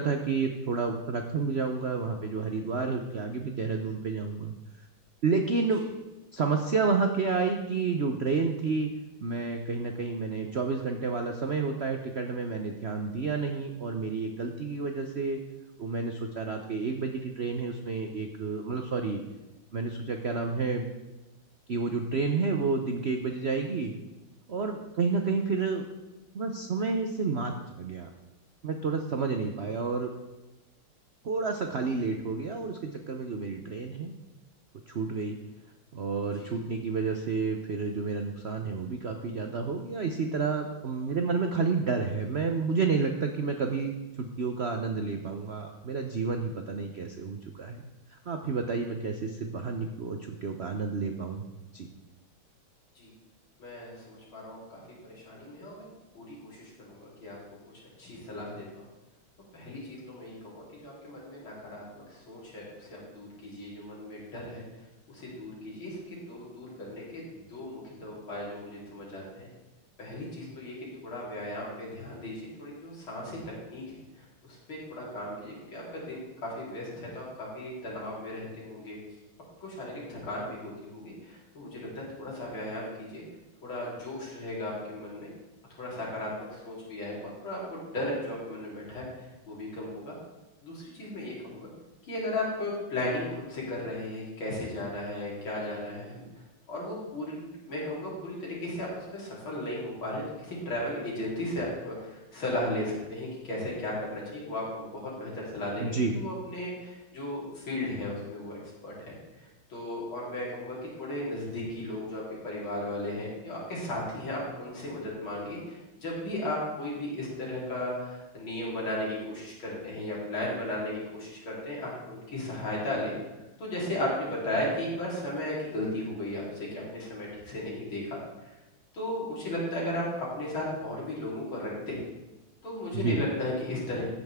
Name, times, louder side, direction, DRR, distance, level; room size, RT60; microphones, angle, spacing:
voice 1, 0.0-4.5 5.2-5.9 6.3-8.9 9.2-15.4 15.8-19.2 19.7-20.9 21.7-23.9 24.5-25.8 26.3-28.1 28.6-30.1 31.2-34.1 34.9-35.4 35.9-47.8 48.1-51.4 51.7-51.9 105.8-106.1 132.9-133.2, right 4 dB, 75° right, 4 dB, 0.5 m, -30 dB
voice 2, 53.6-54.8 55.1-55.9 56.1-57.4 58.0-58.9 59.5-61.8 62.1-64.6 65.1-69.5 70.0-70.8 71.0-73.4 73.7-79.0 79.6-83.2 83.6-85.3 85.8-90.2 90.6-91.7 92.0-96.3 96.7-108.6 108.8-123.1 123.6-128.2 128.4-128.5 128.9-132.0 132.6-134.0, left 1 dB, 80° left, -6 dB, 4.4 m, -35 dB
14.5 x 9.1 x 3.6 m, 1.1 s
omnidirectional pair, 2.2 m